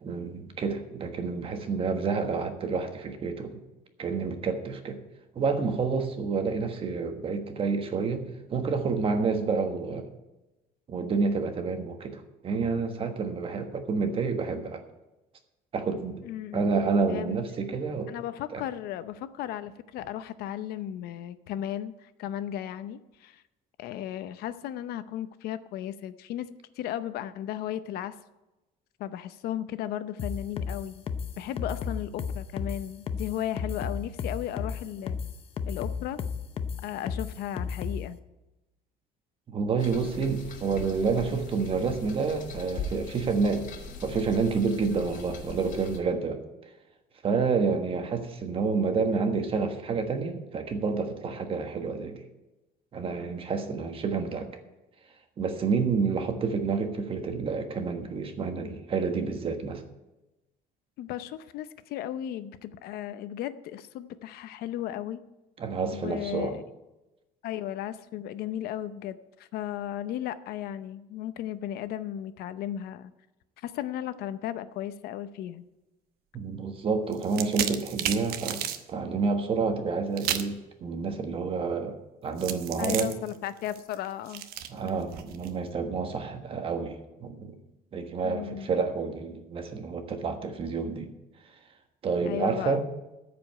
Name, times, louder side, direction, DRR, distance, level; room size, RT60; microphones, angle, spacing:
voice 1, 0.0-3.6 4.0-5.0 5.3-10.1 10.9-14.8 15.7-16.2 16.5-18.1 18.5-18.6 39.5-43.7 44.0-46.4 47.2-52.2 52.9-54.5 55.4-59.8 65.6-66.6 76.3-78.6 78.9-83.1 84.7-87.5 87.9-91.1 92.0-92.8, right 4 dB, 35° right, 6 dB, 1.4 m, -29 dB
voice 2, 16.2-16.7 17.1-17.4 18.1-23.4 23.8-26.5 26.8-28.2 29.0-31.0 31.4-35.2 35.7-36.2 36.8-38.2 61.0-65.2 65.9-66.6 67.4-73.1 73.6-75.6 82.8-84.4 88.2-88.8 92.2-92.8, left 11 dB, 80° left, 13 dB, 0.7 m, -35 dB
sound 1, 30.2-38.1, left 6 dB, 35° left, 0.7 m, -33 dB
sound 2, 39.8-46.0, left 3 dB, 55° left, 1.8 m, -40 dB
sound 3, 77.1-78.8 80.2-80.6 82.4-85.5, right 10 dB, 80° right, 1.0 m, -33 dB
14.0 x 5.2 x 8.5 m, 1.0 s
cardioid pair, 155°, 16 cm